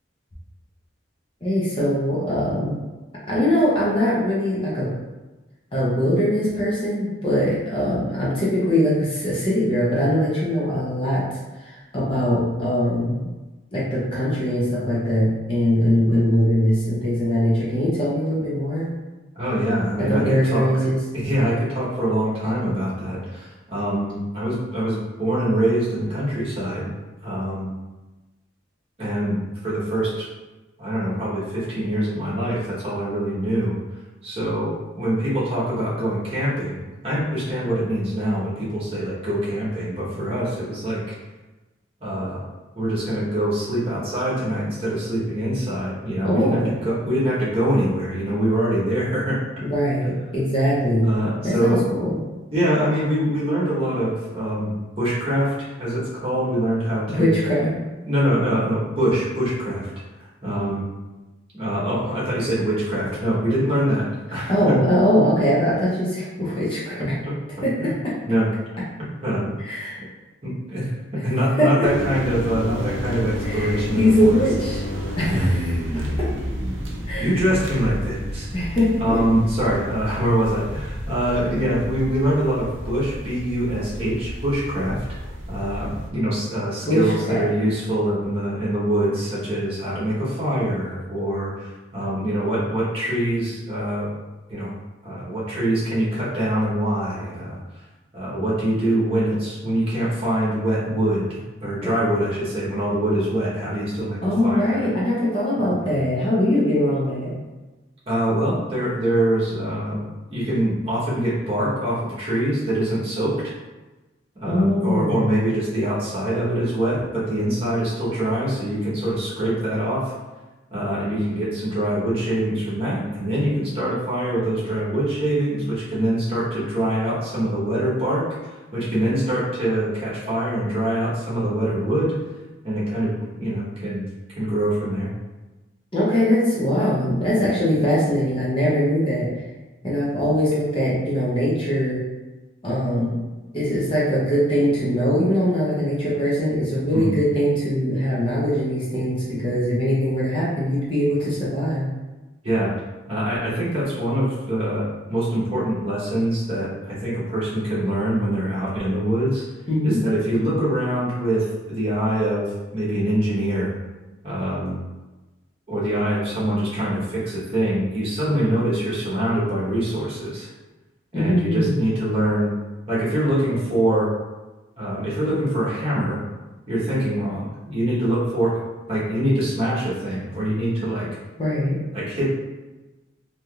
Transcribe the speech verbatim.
Hey, so um, I, you know, I'm not really like a a wilderness person, but um, I'm typically like a, c- a city girl. But I know that you know a lot about um, like the country and stuff like that, and and in wilderness and things of that nature. Can you tell me a little bit more, Oh yeah, I like mean, from I your could talk. experiences? Yeah, I could talk for a long time about that. Um, I was I was born and raised in the countryside, um, and for the first, I don't know, probably fifteen years of my life, that's all I really knew. So when people talk about going camping, I understand what it means now when people say like go camping, but for us, it was like uh, we're just gonna go sleep outside tonight instead of sleeping inside. You know, we didn't have to Oh, go. We didn't have to go anywhere. You know, we were already there. right, exactly. Uh, That sounds so cool. yeah, I mean, we we learned a lot of um, bushcraft, as it's called. We learned how to Witchcraft. no, no, uh, no, bush bushcraft. Um, uh, oh, I thought you said witchcraft. No, we didn't learn that. Oh, uh, oh, okay. I, th I thought you said witchcraft. No, uh, not not that kind of uh, not that kind of exploration in the He's a forest. witch. You dressed me like this. Um, sorry, uh, where was I? Uh, yeah, we, we learned a lot of bush, B U S H, bushcraft. Uh, you know, s- uh, skills that are Witchcraft. useful in the in the woods, such as how to make a fire, or um, you know, what what trees, uh, you know, uh, what trees can you cut down and why? Uh, uh, what do you do when it's when you can't find wet wood or dry wood, I should say, when all the wood is wet? How do you still make a Oh, right. fire? I never thought about that. How do you get around that? Uh, well, there there's uh, you can often get bark off of trees that isn't soaked, uh, or or Oh, maybe just the outside of it is wet, but the inside is still dry, so you can sort of scrape that off, uh, and you can get some dry wood shavings from that, and then you can start a fire with those dry wood shavings, which can then start to dry out some of the wetter bark, which can then start to catch fire and dry out some of the wetter wood, and it kind of, you know, can can grow from there. okay. That's wow. That's actually fascinating. I never knew that. And I've always looked at, you know, nature. Um, it's, it's like a good thing to know, even though I'm not like a nature person. It's a really Mhm. good thing to have knowledge in these things because if anything were to happen, you'd be able to survive. Yeah, uh, I, I think that's one of the most important lessons that I think a person can learn when they're out in the woods is Hmm. that if you look around with the eye of maybe an engineer, um, or the eye of someone just trying to fix a thing, you suddenly notice you're surrounded by resources and you just Hmm. need to learn. Like if you're looking for, um, if you're looking for a hammer, you're thinking wrong. You need to look for, like, you need to smash a thing or you need to like, Right. like hit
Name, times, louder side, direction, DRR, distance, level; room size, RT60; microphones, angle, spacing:
voice 1, 1.4-2.7 3.3-4.9 5.7-11.2 11.6-13.3 13.7-18.9 20.0-21.0 46.2-46.7 49.6-51.1 51.4-52.2 57.1-57.7 64.5-67.0 67.6-67.9 69.6-70.0 71.6-71.9 73.4-74.8 75.2-75.7 77.1-77.3 78.5-79.2 86.8-87.5 104.2-107.3 114.5-115.3 135.9-139.3 139.8-142.0 142.6-143.2 143.5-151.9 159.7-160.0 171.1-171.9 181.4-181.8, equal, 30° left, -7 dB, 0.7 m, -21 dB
voice 2, 19.3-20.7 21.1-26.9 27.2-27.7 29.0-30.3 30.8-33.7 34.2-41.1 42.0-42.4 42.8-49.4 51.0-51.9 52.5-57.4 58.1-59.9 60.4-60.8 61.5-64.8 67.2-67.4 67.8-67.9 68.2-68.5 69.2-69.5 70.4-70.9 71.2-74.4 75.3-75.5 76.0-76.1 77.2-78.5 79.0-85.0 85.5-94.1 94.5-94.7 95.0-97.6 98.1-104.9 105.7-105.9 108.1-113.5 114.4-120.1 120.7-132.1 132.6-134.0 134.4-135.1 146.9-147.1 152.4-152.7 153.1-159.4 159.8-163.7 164.2-164.8 165.7-170.5 171.1-172.5 172.9-174.1 174.8-176.2 176.7-178.6 178.9-181.1 181.9-182.3, right 1 dB, 30° right, -9 dB, 1.0 m, -24 dB
sound 1, 71.8-86.1, equal, 85° right, 0.6 m, -30 dB
3.3 x 2.7 x 2.3 m, 1.1 s
head